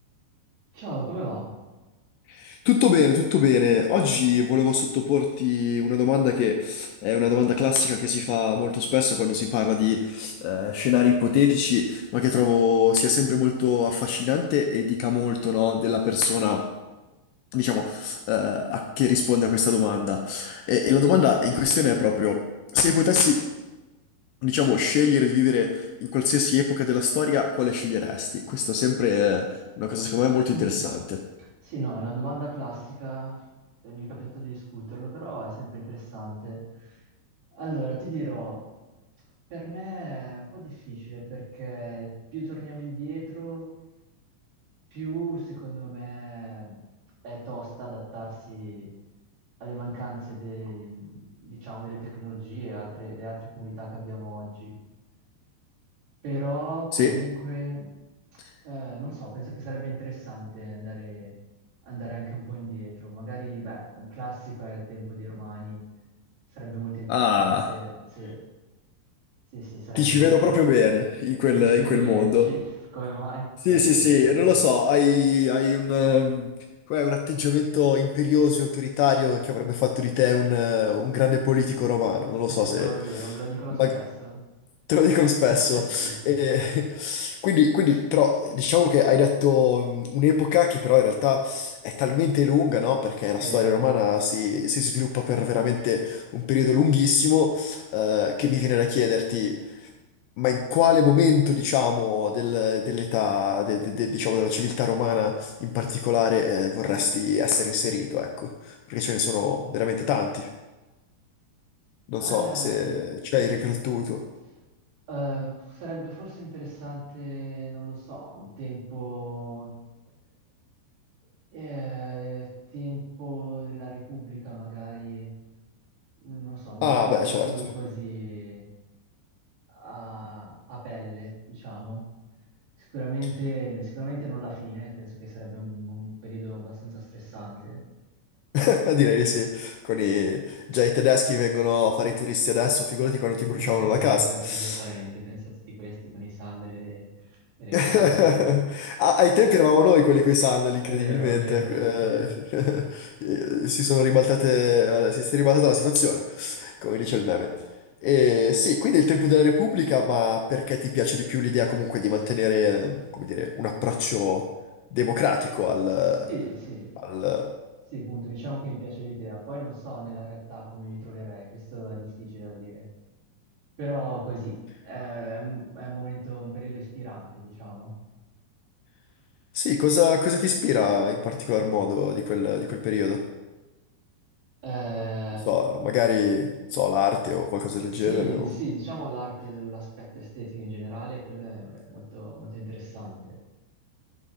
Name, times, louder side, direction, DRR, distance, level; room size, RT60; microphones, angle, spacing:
voice 1, 0.7-1.5 30.5-30.8 31.4-33.4 33.8-37.1 37.5-38.7 39.5-43.7 44.9-46.8 47.2-48.9 49.6-54.7 56.2-57.9 58.6-61.3 61.8-65.8 66.5-68.4 69.5-70.6 71.5-72.6 72.9-74.7 82.5-84.5 85.4-86.4 93.4-93.9 112.2-113.7 115.1-119.8 121.5-125.3 126.2-128.6 129.7-132.1 132.8-137.8 139.2-139.8 140.1-140.2 143.5-148.5 150.8-152.4 154.1-154.8 166.3-166.9 167.9-172.8 173.8-178.0 184.6-185.5 187.9-193.4, right 2 dB, 55° right, -10 dB, 4.1 m, -36 dB
voice 2, 2.3-16.7 17.5-22.4 22.7-23.4 24.4-29.5 29.8-31.2 56.9-57.2 67.1-67.7 70.0-72.5 73.7-76.5 76.9-82.9 83.2-83.3 83.8-83.9 84.9-99.9 100.4-110.5 112.1-114.2 126.8-127.5 138.5-144.8 147.7-157.5 158.0-164.5 164.9-166.3 167.0-167.5 179.5-183.2 185.5-188.4, left 8 dB, 80° left, 3 dB, 2.5 m, -23 dB
10.5 x 3.7 x 5.6 m, 1.1 s
omnidirectional pair, 5.2 m